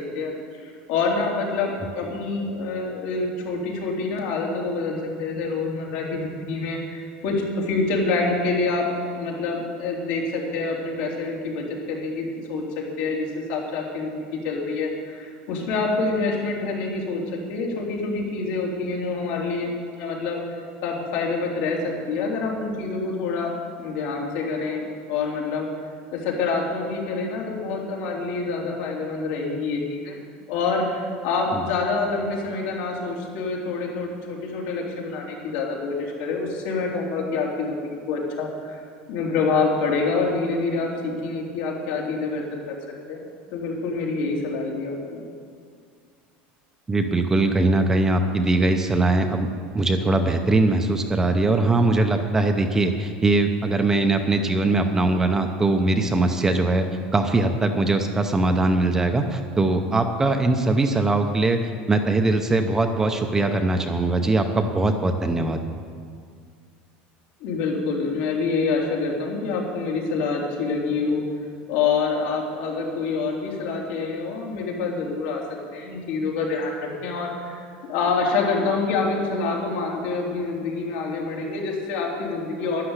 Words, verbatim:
सकते हैं और ना मतलब अपनी छोटी छोटी ना आदतों को बदल सकते हैं। जैसे रोज़मर्रा की ज़िंदगी में कुछ फ्यूचर प्लान के लिए आप मतलब अ, देख सकते हैं, अपने पैसे की बचत करने की सोच सकते हैं, जिस हिसाब से आपकी ज़िंदगी चल रही है उसमें आपको इन्वेस्टमेंट करने की सोच सकते हैं। छोटी-छोटी चीज़ें होती हैं जो हमारे लिए अ, मतलब काफ़ी फ़ायदेमंद रह सकती है अगर हम उन चीज़ों को थोड़ा ध्यान से करें और मतलब सकारात्मक भी करें ना, तो बहुत हमारे लिए ज़्यादा फ़ायदेमंद रहेंगी ये चीज़ें। और आप ज़्यादा लंबे समय का ना सोचते हुए थोड़े थोड़े छोटे-छोटे लक्ष्य बनाने की ज़्यादा कोशिश करें। उससे मैं कहूँगा कि आपकी ज़िंदगी को अच्छा प्रभाव पड़ेगा और धीरे-धीरे आप सीखेंगे कि आप क्या चीज़ें बेहतर कर सकते हैं। तो बिल्कुल मेरी यही सलाह है जी आपके लिए। जी, बिल्कुल, कहीं न कहीं आपकी दी गई सलाहें अब मुझे थोड़ा बेहतरीन महसूस करा रही है और हाँ, मुझे लगता है देखिए, ये अगर मैं इन्हें अपने जीवन में अपनाऊँगा ना, तो मेरी समस्या जो है काफ़ी हद तक मुझे उसका समाधान मिल जाएगा। तो आपका इन सभी सलाहों के लिए मैं तहे दिल से बहुत-बहुत शुक्रिया करना चाहूँगा। जी, आपका बहुत-बहुत धन्यवाद। बिल्कुल, मैं भी यही आशा करता हूँ कि आपको मेरी सलाह अच्छी लगी हो और आप अगर कोई और भी सलाह चाहिए हो, आप मेरे पास ज़रूर आ सकते हैं। इन चीज़ों का ध्यान रखें और अ, आशा करता हूँ कि आप इन सलाह को मानते हुए अपनी ज़िंदगी में आगे बढ़ेंगे, जिससे आपकी ज़िंदगी और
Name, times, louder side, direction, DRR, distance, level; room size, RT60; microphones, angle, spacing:
voice 1, 0.6-8.9 9.1-19.7 20.0-23.5 23.8-25.7 26.1-30.1 30.5-42.7 43.1-43.2 43.5-45.2 67.4-71.2 71.7-75.4 75.7-82.9, left 4 dB, 65° left, -2 dB, 3.5 m, -26 dB
voice 2, 46.9-49.5 49.7-56.9 57.1-65.6, right 2 dB, 10° right, 5 dB, 0.7 m, -21 dB
11.5 x 11.0 x 8.1 m, 2.2 s
cardioid pair, 170°, 4 cm